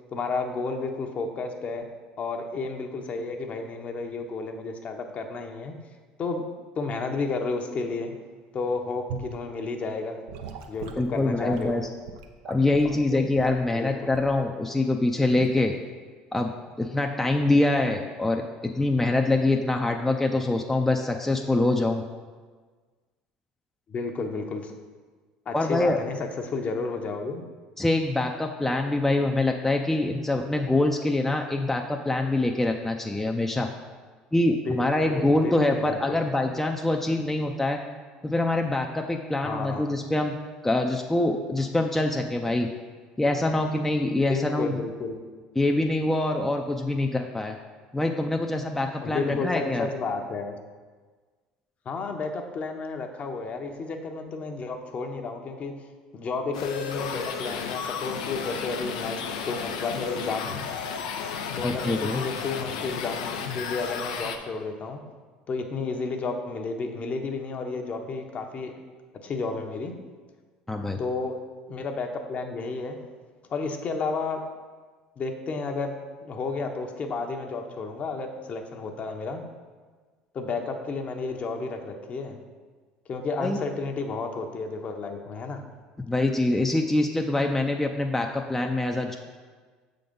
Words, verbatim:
तुम्हारा गोल बिल्कुल फ़ोकस्ड है और एम बिल्कुल सही है कि भाई नहीं मेरा ये गोल है, मुझे स्टार्टअप करना ही है, तो तुम मेहनत भी कर रहे हो उसके लिए, तो होप कि तुम्हें मिल ही जाएगा जो तुम बिल्कुल करना भाई, चाह रहे हो। बस अब यही चीज है कि यार मेहनत कर रहा हूँ उसी को पीछे लेके। अब इतना टाइम दिया है और इतनी मेहनत लगी, इतना हार्डवर्क है, तो सोचता हूँ बस सक्सेसफुल हो जाऊं। बिल्कुल, बिल्कुल। और अच्छी भाई बात है, नहीं सक्सेसफुल ज़रूर हो जाओगे। से एक बैकअप प्लान भी भाई हमें लगता है कि इन सब अपने गोल्स के लिए ना एक बैकअप प्लान भी लेके रखना चाहिए हमेशा, कि हमारा बिल्कुल, एक गोल तो है, बिल्कुल, पर अगर बिल्कुल। बाई चांस वो अचीव नहीं होता है तो फिर हमारे बैकअप एक प्लान होना चाहिए हाँ, जिसपे हम जिसको जिसपे हम चल सके भाई, कि ऐसा ना हो कि नहीं ये ऐसा ना हो, बिल्कुल, बिल्कुल। ये भी नहीं हुआ और और कुछ भी नहीं कर पाए। भाई तुमने कुछ ऐसा बैकअप प्लान बिल्कुल, रखा है सच क्या? सच बात है। हाँ, बैकअप प्लान मैंने रखा हुआ है यार, इसी चक्कर में तो मैं जॉब छोड़ नहीं रहा हूँ, क्योंकि जॉब एक तरीके से मेरा बैकअप प्लान है। सपोज़ कि जैसे अभी नेक्स्ट टू मंथ्स बाद मेरा एग्ज़ाम है, तो अगर ओके मुझे ब्रो। मुझे टू मंथ्स के एग्ज़ाम के लिए अगर मैं जॉब छोड़ देता हूँ, तो इतनी ईज़िली जॉब मिले भी मिलेगी भी नहीं, और ये जॉब भी काफ़ी अच्छी जॉब है मेरी। हाँ भाई। तो मेरा बैकअप प्लान यही है, और इसके अलावा देखते हैं, अगर हो गया तो उसके बाद ही मैं जॉब छोड़ूँगा, अगर सिलेक्शन होता है मेरा। तो बैकअप के लिए मैंने ये जॉब ही रख रखी है, क्योंकि भाई अनसर्टेनिटी बहुत होती है देखो लाइफ में, है ना? वही चीज, इसी चीज के लिए तो भाई मैंने भी अपने बैकअप प्लान में एज अ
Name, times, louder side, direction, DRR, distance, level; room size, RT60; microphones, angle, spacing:
voice 1, 0.1-1.8 2.2-5.7 6.2-6.4 6.8-8.1 8.5-10.2 10.7-11.8 13.1-13.2 13.7-14.1 23.9-24.7 25.5-27.4 34.7-36.2 39.4-39.9 41.6-41.7 44.3-45.2 49.0-50.6 51.8-55.7 56.1-59.2 59.5-60.7 61.5-65.0 65.5-68.7 69.2-69.9 71.0-71.3 71.7-73.0 73.5-74.4 75.2-75.9 76.2-79.4 80.3-82.4 83.1-85.6, left 4 dB, 45° left, 4 dB, 0.8 m, -32 dB
Gurgling / Sink (filling or washing) / Liquid, 9.1-9.4 10.3-13.0 13.4-13.6 14.1-14.4 15.3-15.5, right 5 dB, 85° right, 0.5 m, -39 dB
voice 2, 11.0-11.9 12.5-15.7 16.3-16.5 16.8-22.0 25.5-26.0 27.8-33.7 34.3-37.8 38.2-40.3 40.6-42.7 43.2-44.8 45.6-47.6 47.9-49.9 61.6-62.2 70.7-71.0 83.4-83.6 86.0-89.2, left 2 dB, 10° left, 2 dB, 0.5 m, -25 dB
sound 1, 56.5-64.4, left 6 dB, 90° left, 0.5 m, -33 dB
6.7 x 3.9 x 5.3 m, 1.4 s
supercardioid pair, 80°, 3 cm